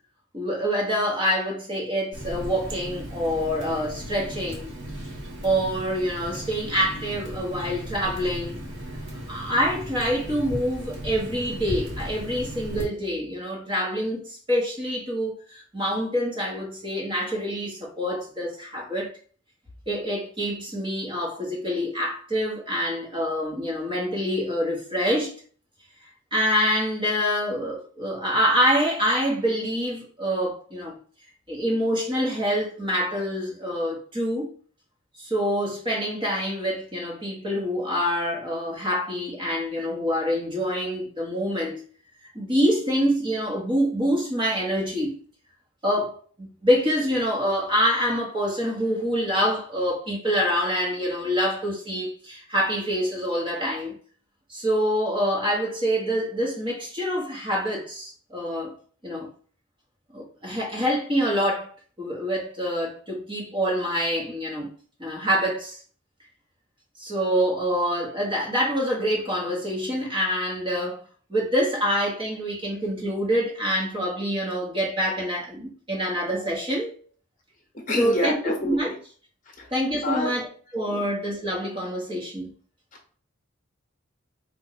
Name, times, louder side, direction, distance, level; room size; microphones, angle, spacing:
voice 1, 0.3-4.7 5.4-8.6 9.3-19.1 19.9-25.3 26.3-31.0 31.5-34.5 35.2-41.8 42.3-45.2 45.8-53.9 54.5-58.7 59.0-59.3 60.1-61.7 62.0-64.7 65.0-65.8 67.0-71.0 71.3-76.9 78.0-78.9 79.7-82.5, equal, 25° right, 1.2 m, -26 dB
Water tap faucet, 2.1-12.8, equal, 60° right, 1.2 m, -36 dB
voice 2, 77.9-78.8 79.6-79.7 80.0-80.3 80.9-81.1, left 1 dB, 40° left, 1.1 m, -27 dB
4.3 x 2.5 x 4.0 m
head